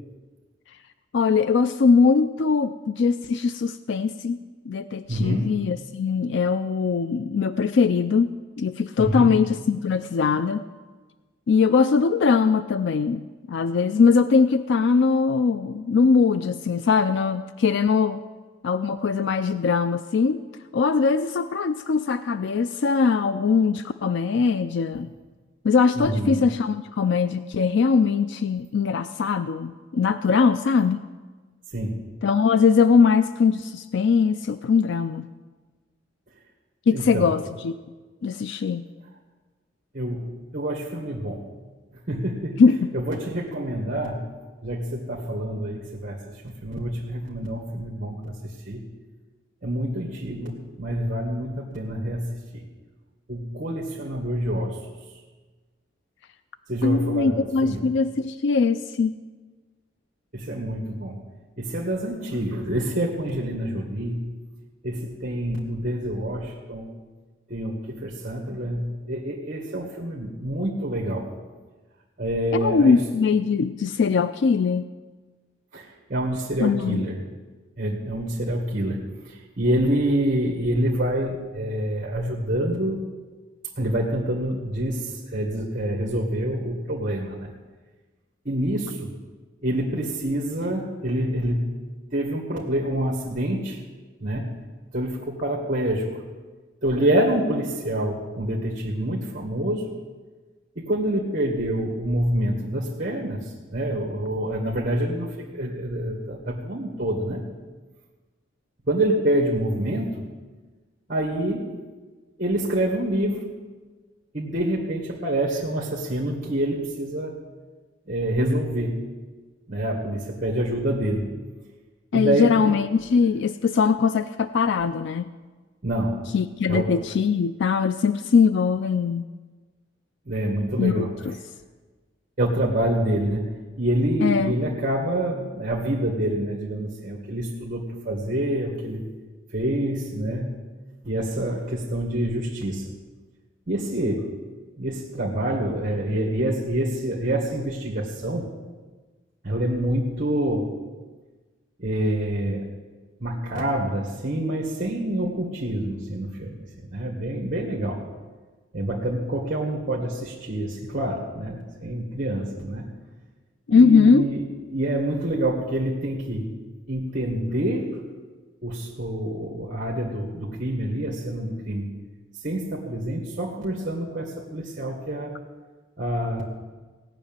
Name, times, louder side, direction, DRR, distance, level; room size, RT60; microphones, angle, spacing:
voice 1, 1.1-4.4 4.7-8.3 8.6-10.6 11.5-18.2 18.6-20.4 20.7-25.1 25.6-31.0 32.2-35.3 36.9-37.7 38.2-38.9 42.6-42.9 56.8-59.2 72.5-74.8 76.6-77.1 122.1-125.3 126.3-129.3 130.8-131.3 134.2-134.5 163.7-164.3, left 5 dB, 65° left, 12 dB, 0.4 m, -21 dB
voice 2, 5.1-5.5 9.0-9.3 26.0-26.4 31.7-32.0 36.9-37.3 39.9-41.4 42.1-42.6 42.9-44.2 44.6-46.2 46.6-48.8 49.6-52.6 53.3-54.8 56.7-57.8 60.3-61.2 61.6-64.4 64.8-66.9 67.5-71.3 72.2-73.0 75.7-77.2 77.8-83.0 83.8-87.5 88.5-89.1 89.6-91.8 92.1-93.8 94.2-94.5 94.9-96.2 96.8-99.8 100.8-103.4 103.7-107.4 108.9-110.2 111.1-111.7 112.4-113.4 114.3-117.4 118.1-119.0 119.7-121.3 122.1-122.5 125.8-126.2 126.7-126.9 130.3-131.1 132.4-133.5 133.8-139.0 139.5-140.5 141.0-142.9 143.7-144.3 144.8-148.5 149.4-150.7 151.8-152.7 153.2-156.5 156.9-158.0 158.7-162.8 163.7-164.4 164.7-166.5 166.9-167.9 168.6-172.0 172.4-175.3 176.0-176.4, right 1 dB, 45° right, -1 dB, 1.7 m, -27 dB
17.5 x 5.9 x 8.9 m, 1.3 s
head